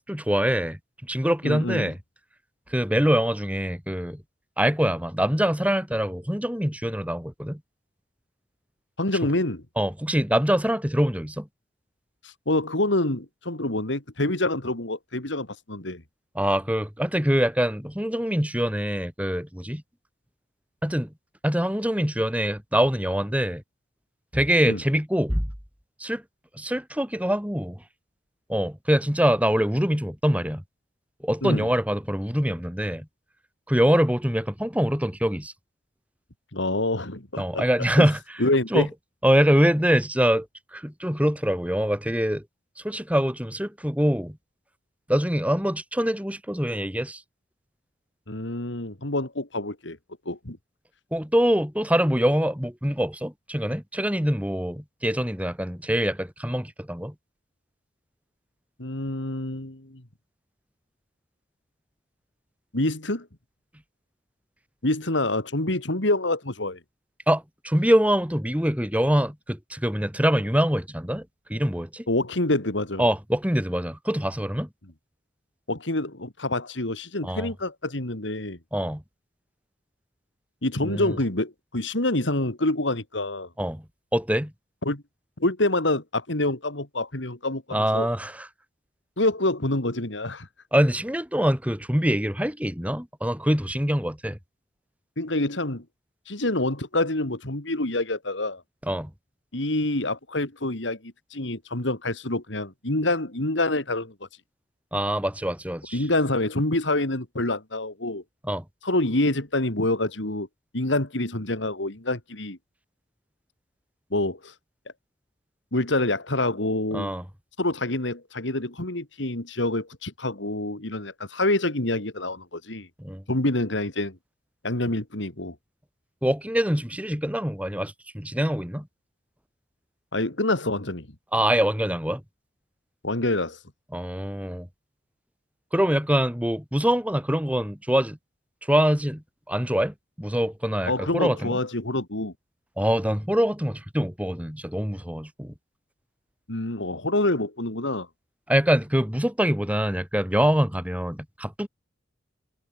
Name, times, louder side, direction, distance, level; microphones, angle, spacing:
voice 1, 0.1-0.8 1.1-2.0 2.7-4.2 4.6-7.6 9.8-11.5 16.3-19.8 20.8-21.1 21.4-23.6 24.3-25.5 26.0-26.2 26.5-27.8 28.5-30.6 31.2-33.1 33.7-35.5 37.4-38.2 38.7-38.9 39.2-40.5 40.7-42.4 42.8-44.4 45.1-47.2 51.1-57.1 67.3-72.1 73.0-74.7 77.2-77.5 78.7-79.0 80.8-81.1 83.6-83.8 84.1-84.5 87.7-88.5 90.7-94.4 98.9-99.1 104.9-106.0 108.4-108.6 116.9-117.2 123.0-123.2 126.2-128.9 131.3-132.2 133.9-134.7 135.7-138.2 138.7-141.6 142.8-145.5 148.5-151.7, equal, 10° right, 5.1 m, -24 dB
voice 2, 1.4-1.9 9.0-9.6 12.2-16.0 24.6-24.8 31.4-31.7 36.5-37.6 38.0-38.1 38.4-38.9 48.3-50.0 50.2-50.6 58.8-60.0 62.7-63.3 64.8-66.8 72.1-73.1 75.7-78.6 80.6-83.5 84.8-85.0 85.4-88.1 89.2-90.5 95.2-95.8 96.3-98.6 99.5-104.1 105.9-108.2 108.8-110.5 110.7-112.6 114.1-114.5 115.7-117.1 117.6-122.9 123.3-124.2 124.6-125.5 130.1-131.1 133.0-133.6 140.9-142.3 146.5-148.1, left 2 dB, 80° left, 3.1 m, -26 dB
head